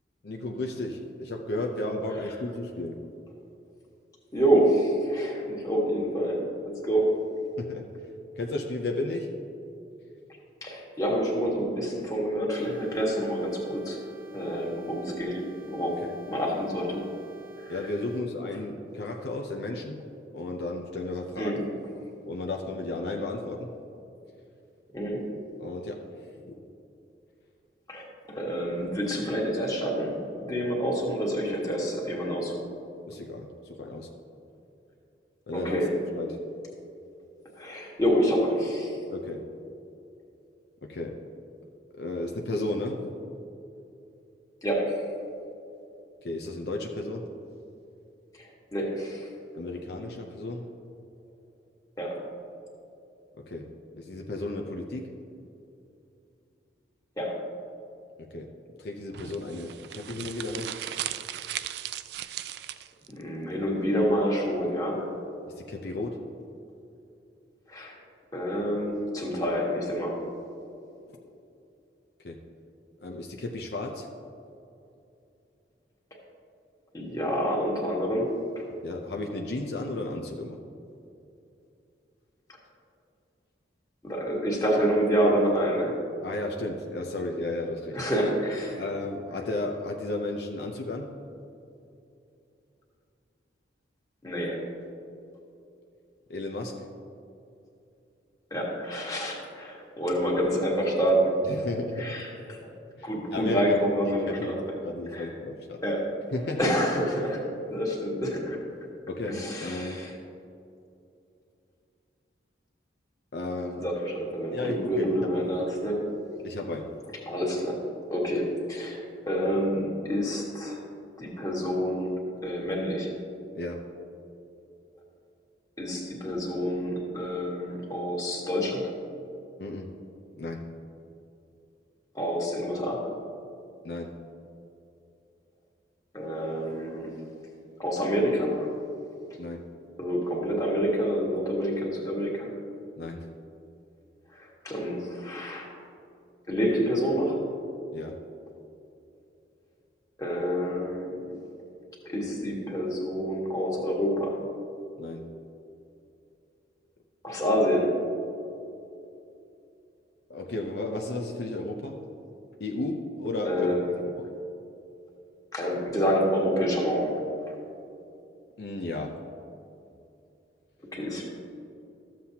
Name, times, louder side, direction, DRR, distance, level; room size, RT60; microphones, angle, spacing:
voice 1, 0.2-3.0 7.6-7.9 8.4-9.3 16.0-16.1 17.7-20.0 20.3-21.6 22.3-23.7 25.6-26.0 26.4-26.5 33.0-34.1 35.5-35.8 36.2-36.4 39.1-39.4 40.8-41.2 41.9-43.1 46.2-47.3 49.6-50.7 53.4-55.1 58.2-58.5 58.8-60.7 65.6-66.2 72.2-72.4 73.0-74.1 78.8-80.6 86.2-88.0 88.8-91.1 96.3-96.8 101.5-102.2 102.9-103.8 104.1-104.5 104.8-105.8 106.3-106.7 109.1-110.1 113.3-113.9 114.4-115.5 116.4-116.9 123.5-123.9 129.6-129.9 130.4-130.7 133.8-134.2 139.4-139.6 143.0-143.3 147.9-148.2 155.0-155.3 160.3-162.0 162.6-163.7 164.0-164.1 168.6-169.2, left 2 dB, 65° left, 1 dB, 0.6 m, -34 dB
voice 2, 4.3-7.1 10.6-14.0 14.3-16.0 16.3-17.0 17.6-17.7 21.4-21.6 24.9-25.2 27.9-32.6 35.5-35.9 37.5-39.0 44.6-45.0 48.4-49.3 52.0-52.2 57.2-57.3 63.1-65.1 67.7-67.9 68.3-70.2 76.9-78.6 84.0-86.0 87.9-88.8 94.2-94.6 98.5-101.4 102.0-102.7 103.0-104.6 105.1-105.3 105.8-106.1 106.6-108.6 109.3-110.1 113.8-116.0 117.2-120.8 121.2-122.1 122.4-123.1 125.8-128.9 132.1-133.0 136.1-137.1 137.8-138.7 140.0-142.5 144.3-145.7 146.5-147.4 150.2-151.3 152.0-154.4 157.2-158.0 163.4-163.8 165.5-167.2 170.9-171.3, equal, 20° left, -3 dB, 1.5 m, -28 dB
sound 1, 12.5-18.2, right 2 dB, 10° right, 0.8 m, -47 dB
sound 2, 59.1-63.1, right 11 dB, 65° right, 0.3 m, -37 dB
13.0 x 7.6 x 2.8 m, 2.7 s
head